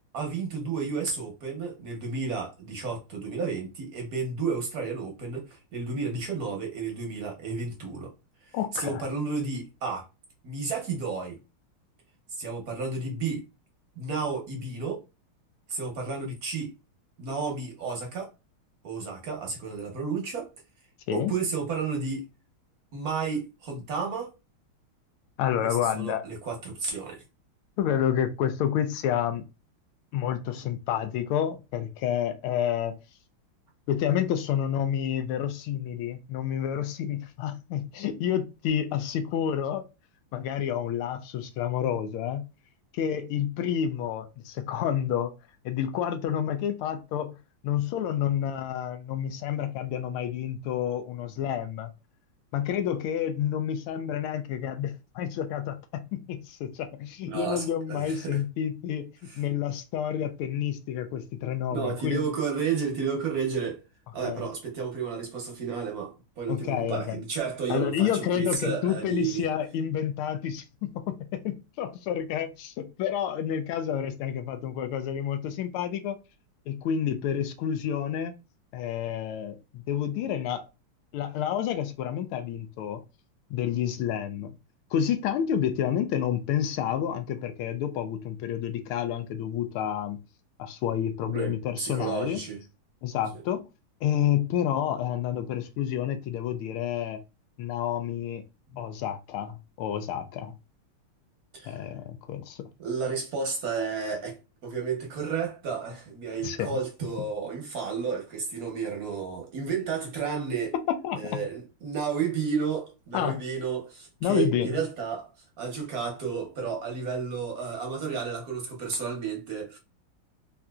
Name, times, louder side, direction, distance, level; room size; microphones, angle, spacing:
voice 1, 0.1-8.1 8.4-10.0 10.4-11.4 12.3-13.4 14.0-15.0 15.7-16.7 17.2-18.3 18.8-20.5 21.1-22.2 22.9-24.3 25.6-27.2 57.2-58.4 59.3-59.4 61.7-63.8 64.1-69.5 91.2-92.6 93.3-93.4 98.7-98.8 101.5-101.8 102.8-110.7 111.1-115.3 115.6-119.8, right 5 dB, 60° right, 1.0 m, -32 dB
voice 2, 8.5-9.1 21.1-21.3 25.4-26.2 27.8-29.4 30.1-32.9 33.9-39.9 40.3-42.5 42.9-45.3 45.6-47.4 47.6-51.9 52.5-59.1 59.3-62.3 64.2-64.4 66.5-67.2 67.7-76.2 76.7-78.3 78.7-80.7 81.1-83.0 83.5-84.5 84.9-90.2 90.6-92.4 93.0-93.7 94.0-97.2 97.6-98.4 98.8-100.5 101.6-102.7 106.4-106.8 110.9-111.4 113.1-113.4 114.2-114.8, left 9 dB, 80° left, 1.4 m, -29 dB
4.1 x 2.5 x 2.2 m
omnidirectional pair, 2.4 m